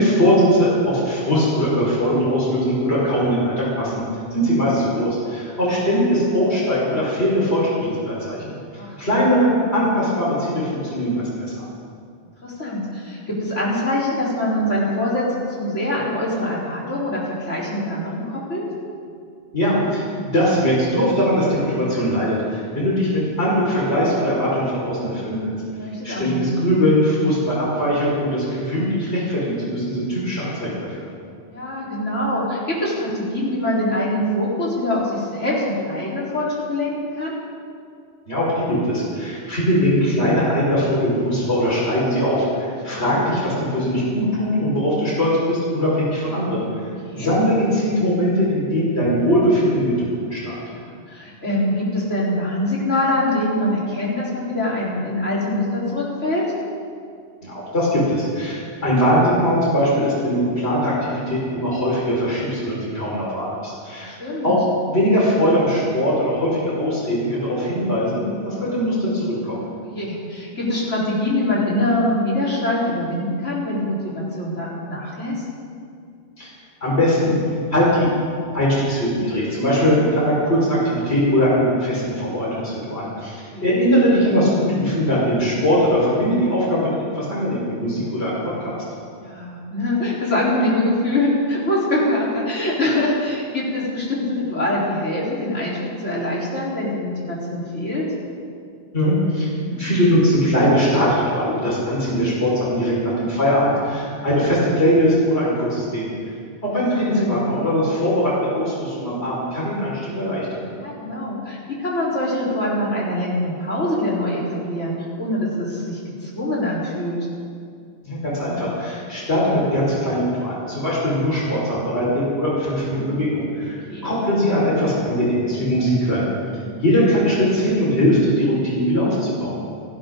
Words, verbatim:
Vorsätze oft Frust oder Überforderung auslösen oder kaum in den Alltag passen, sind sie meist zu groß. Auch ständiges Umsteigen oder fehlende Fortschritte sind ein Zeichen. Kleine, anpassbare Ziele funktionieren meist besser. Interessant. Gibt es Anzeichen, dass man seine Vorsätze zu sehr an äußere Erwartungen oder Vergleichen mit anderen koppelt? Ja, das merkst du oft daran, dass die Motivation leidet, wenn du dich mit anderen vergleichst oder Erwartungen von außen erfüllen willst. Richtig. Ständiges Grübeln, Frust bei Abweichungen und das Gefühl, dich rechtfertigen zu müssen, sind typische Anzeichen dafür. Ja, genau. Gibt es Strategien, wie man den eigenen Fokus wieder auf sich selbst und die eigenen Fortschritte lenken kann? Ja, auch die gibt es. Viele nehmen kleine Eigenerfolge bewusst wahr oder schreiben sie auf. Frag dich, was dir persönlich gut tut und worauf du stolz bist, unabhängig von anderen. Okay. Sammle gezielte Momente, in denen dein Wohlbefinden im Mittelpunkt stand. Ähm, gibt es denn Warnsignale, an denen man erkennt, dass man wieder ein, in alte Muster zurückfällt? Ja, auch das gibt es. Ein Warnsignal zum Beispiel ist, wenn du geplante Aktivitäten immer häufiger verschiebst oder sie kaum abwartest. Stimmt. Auch weniger Freude am Sport oder häufige Ausreden können darauf hinweisen, dass alte Muster zurückkommen. Okay. Gibt es Strategien, wie man inneren Widerstand überwinden kann, wenn die Motivation dann nachlässt? Am besten halt die Einstiegshürden niedrig, zum Beispiel mit einer kurzen Aktivität oder einem festen Vorbereitungsritual. Erinnere dich an das gute Gefühl nach dem Sport oder verbinde die Aufgabe mit etwas angenehm, wie Musik oder einem Podcast. Ja, das angenehme Gefühl, Muskelkater. Gibt es bestimmte Rituale, die helfen, den Einstieg zu erleichtern, wenn die Motivation fehlt? Mhm. Viele nutzen kleine Startrituale, wie das Anziehen der Sportsachen direkt nach dem Feierabend, eine feste Playlist oder ein kurzes Dehnen. Auch ein Trainingspartner oder das Vorbereiten der Ausrüstung am Abend kann den Einstieg erleichtern. Ja, genau. Wie kann man solche Rituale nach einer längeren Pause wieder neu etablieren, ohne dass es sich gezwungen anfühlt? Ja, ganz einfach. Starte mit ganz kleinen Ritualen, zum Beispiel nur Sportsachen bereiten oder fünf Minuten Bewegung. Kopple sie an etwas Angenehmes wie Musik hören. Jeder kleine Schritt zählt und hilft, die Routine wieder aufzubauen.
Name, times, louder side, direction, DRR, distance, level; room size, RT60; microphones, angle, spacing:
voice 1, 0.0-4.0 4.3-8.5 9.0-11.6 19.5-25.5 26.0-30.9 38.3-46.6 47.1-50.5 57.4-64.1 64.4-64.6 64.8-69.6 76.4-76.5 76.8-77.4 77.7-78.1 78.5-88.8 98.9-106.1 106.6-110.7 118.0-123.7 124.0-126.3 126.8-129.6, equal, 65° left, -6 dB, 5.7 m, -20 dB
voice 2, 12.4-18.6 25.8-26.5 31.5-37.3 42.9-43.3 47.0-47.3 50.7-56.4 63.9-64.6 69.8-75.4 83.5-83.8 89.2-98.0 107.2-107.4 110.8-117.2 123.9-124.1 126.6-126.8, left 1 dB, 90° left, -6 dB, 4.8 m, -24 dB
28.5 x 12.5 x 4.0 m, 2.2 s
omnidirectional pair, 1.2 m